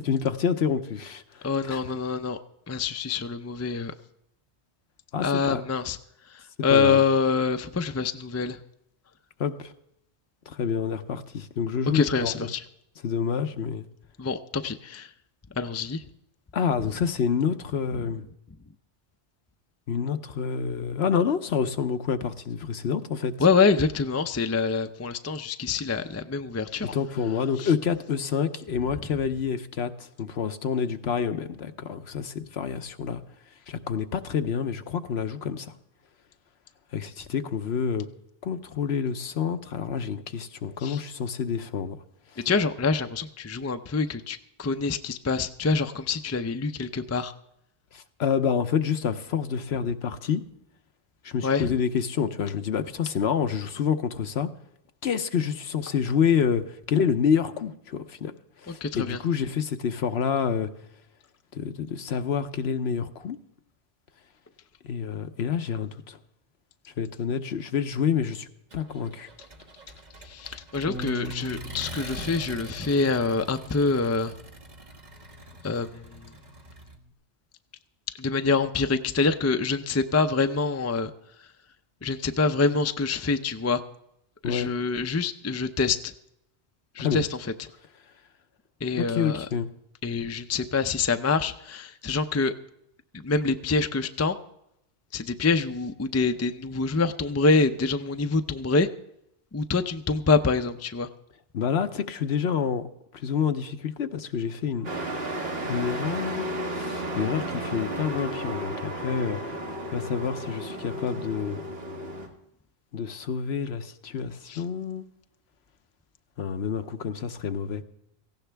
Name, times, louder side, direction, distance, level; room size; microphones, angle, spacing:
voice 1, 0.0-1.8 5.1-5.6 6.7-7.0 9.4-9.7 10.5-12.5 13.0-13.9 16.5-18.2 19.9-23.3 26.9-33.2 33.7-35.7 36.9-38.1 38.4-42.0 42.3-42.5 47.9-50.4 51.2-54.5 55.0-58.3 58.6-60.7 61.5-63.4 64.8-66.2 67.0-68.5 68.7-69.3 84.4-84.7 87.0-87.2 88.9-89.7 101.5-102.9 103.1-104.9 105.6-106.5 106.7-109.4 109.9-111.6 112.9-115.0 116.4-117.8, left 7 dB, 65° left, 1.0 m, -28 dB
voice 2, 1.4-2.4 2.7-3.9 5.2-6.0 6.6-8.6 11.9-12.6 14.2-15.1 15.6-16.0 17.9-18.0 23.4-26.9 27.6-27.7 40.8-41.0 42.4-47.3 51.4-51.7 58.7-59.2 70.2-74.3 75.6-76.2 78.2-81.1 82.0-83.8 84.5-86.1 86.9-87.4 88.8-89.5 90.0-92.5 93.1-94.4 95.1-98.9 99.5-101.1 114.5-114.6, left 4 dB, 25° left, 0.4 m, -25 dB
Accelerating revving vroom, 68.7-77.0, right 2 dB, 40° right, 1.3 m, -44 dB
Bass guitar, 70.9-77.1, equal, 10° right, 0.9 m, -43 dB
Truck, 104.8-112.3, right 1 dB, 60° right, 2.1 m, -33 dB
17.5 x 15.5 x 3.4 m
omnidirectional pair, 1.2 m